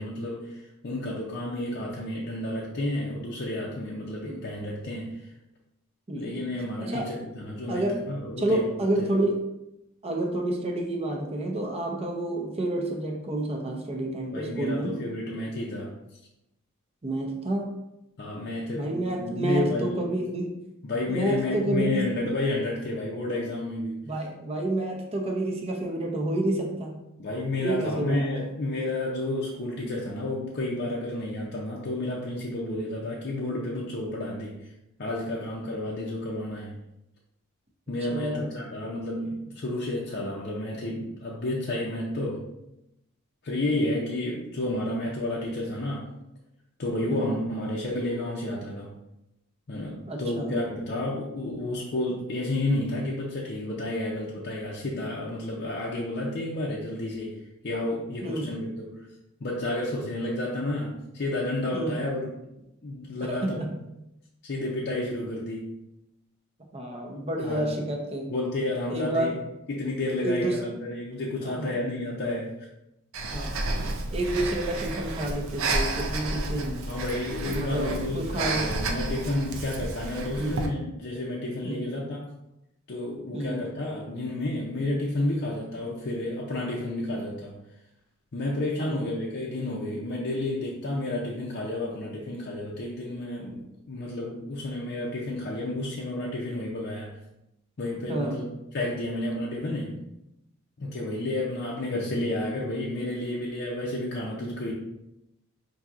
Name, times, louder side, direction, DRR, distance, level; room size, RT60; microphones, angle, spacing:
voice 1, 0.0-5.3 6.1-8.6 9.0-9.1 14.3-15.9 18.2-20.0 20.8-24.0 27.2-34.7 35.0-36.8 37.9-42.4 43.4-46.1 46.8-48.9 49.7-57.4 57.6-59.1 59.4-62.3 62.8-63.6 64.4-65.8 67.4-67.7 68.3-69.4 69.7-72.6 76.9-82.3 82.9-87.6 88.3-97.2 97.8-100.0 100.8-104.7, left 1 dB, 50° left, -4 dB, 0.5 m, -31 dB
voice 2, 6.1-6.4 6.8-7.1 7.7-8.0 8.4-9.4 10.0-15.0 17.0-17.8 18.7-20.5 21.1-22.1 24.1-27.0 27.6-28.3 38.1-38.5 47.1-47.3 50.1-50.5 58.2-58.5 61.7-62.0 63.2-63.7 66.7-68.3 68.9-69.3 70.2-70.6 71.4-71.8 73.3-73.5 74.1-76.9 77.5-78.8 80.4-80.6 81.6-81.9 83.3-83.6 88.8-89.0 98.1-98.4, right 1 dB, 30° right, 1 dB, 0.6 m, -29 dB
Breathing, 73.1-80.7, right 2 dB, 70° right, 0.5 m, -31 dB
5.6 x 2.7 x 2.4 m, 0.88 s
head